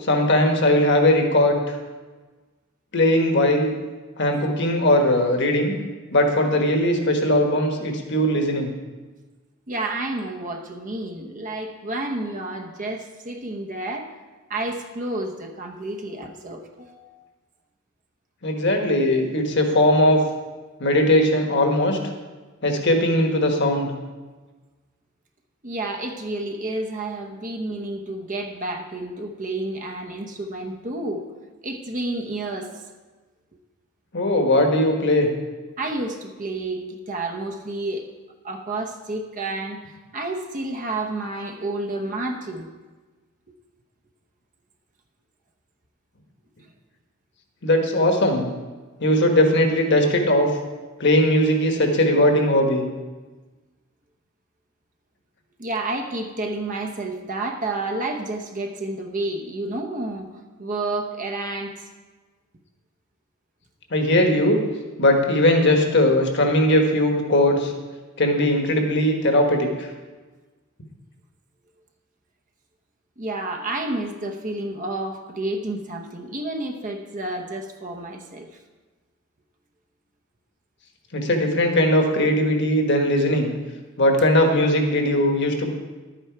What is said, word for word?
Sometimes I will have a record playing while I am cooking or uh, reading. But for the really special albums, it's pure listening. Yeah, I know what you mean. Like when you are just sitting there, eyes closed, completely absorbed. Exactly, it's a form of meditation almost, escaping into the sound. Yeah, it really is. I have been meaning to get back into playing an instrument too. It's been years. Oh, what do you play? I used to play guitar, mostly acoustic, and I still have my older Martin. That's awesome. You should definitely dust it off. Playing music is such a rewarding hobby. Yeah, I keep telling myself that uh, life just gets in the way, you know, work, errands. I hear you, but even just uh, strumming a few chords can be incredibly therapeutic. Yeah, I miss the feeling of creating something, even if it's uh, just for myself. It's a different kind of creativity than listening. What kind of music did you used to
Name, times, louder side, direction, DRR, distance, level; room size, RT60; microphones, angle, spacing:
voice 1, 0.0-1.7 2.9-3.7 4.2-5.7 6.1-8.7 18.4-20.2 20.8-22.0 22.6-23.9 34.1-35.3 47.6-48.5 49.0-50.5 51.0-52.9 63.9-64.6 65.0-67.7 68.2-69.9 81.1-83.5 84.0-85.7, left 1 dB, 55° left, 3 dB, 1.4 m, -19 dB
voice 2, 9.7-14.1 14.5-17.2 25.6-31.3 31.6-32.7 35.8-38.0 38.4-39.8 40.1-42.7 55.6-60.3 60.6-61.8 73.2-78.6, right 2 dB, 35° right, 3 dB, 0.9 m, -30 dB
11.5 x 8.9 x 4.6 m, 1.3 s
head